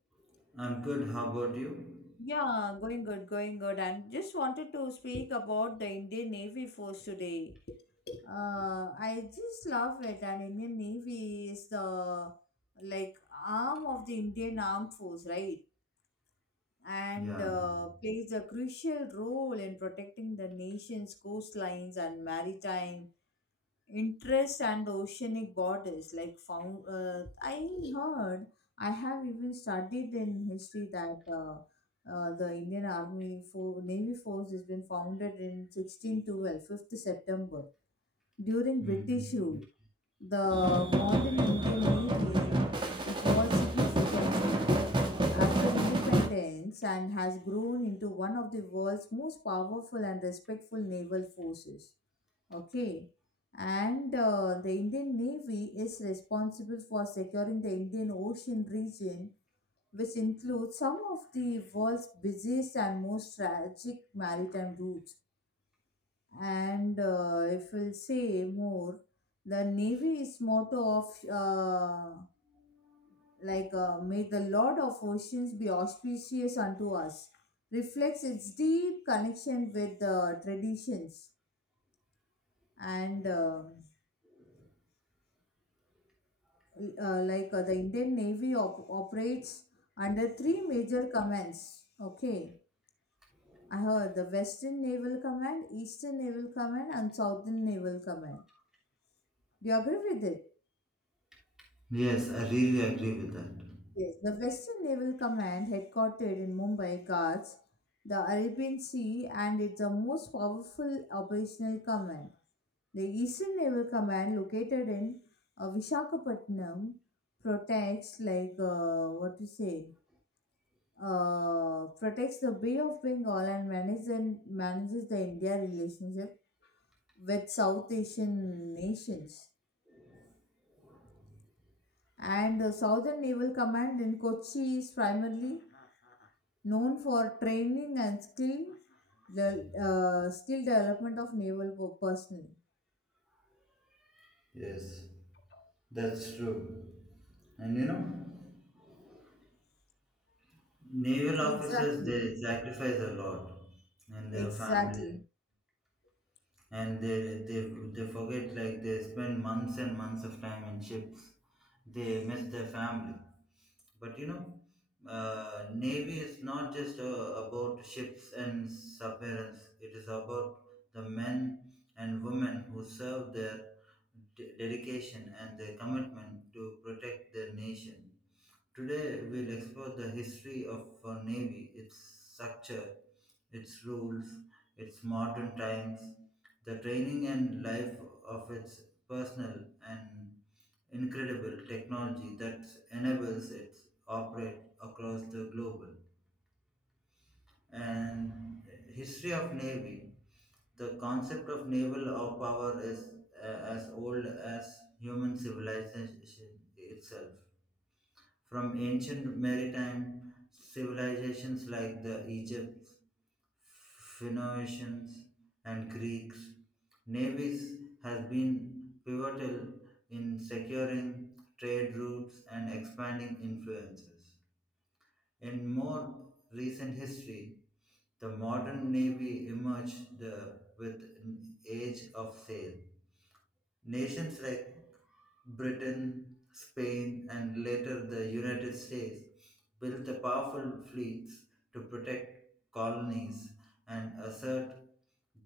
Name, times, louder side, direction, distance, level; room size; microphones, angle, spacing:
voice 1, 0.5-2.3 17.2-17.9 38.8-39.3 72.6-73.5 84.4-84.7 93.5-93.7 101.9-104.0 129.9-130.3 130.7-131.4 144.1-144.3 144.5-145.2 145.9-149.4 150.8-155.2 156.7-161.3 161.9-163.3 164.0-173.9 174.4-178.1 178.7-183.1 183.5-184.5 184.8-186.3 186.7-190.4 190.9-193.8 194.1-196.0 197.7-200.2 200.8-207.4 208.5-212.9 213.8-216.6 217.1-224.1 225.4-227.6 228.2-232.8 233.8-239.5 239.8-241.4 241.7-242.4 242.7-244.9, right 1 dB, 5° right, 2.9 m, -38 dB
voice 2, 2.2-7.8 8.1-12.3 12.8-15.6 16.8-23.1 23.9-28.5 28.8-31.6 32.1-37.6 38.4-39.6 40.2-42.6 43.0-44.7 45.3-51.8 52.5-53.0 53.5-59.3 59.9-65.0 66.3-69.0 69.5-72.3 73.4-77.3 77.7-81.1 82.8-83.9 86.7-89.6 90.0-92.6 93.7-98.4 99.6-100.5 104.0-107.6 108.0-112.3 112.9-115.2 115.6-117.0 117.4-119.9 121.0-126.3 127.2-129.4 132.2-136.1 136.6-138.8 139.3-142.5 145.5-145.6 151.4-152.1 154.3-155.2, left 2 dB, 55° left, 1.8 m, -34 dB
sound 1, 40.5-46.3, right 1 dB, 25° right, 1.5 m, -29 dB
12.0 x 7.5 x 2.2 m
head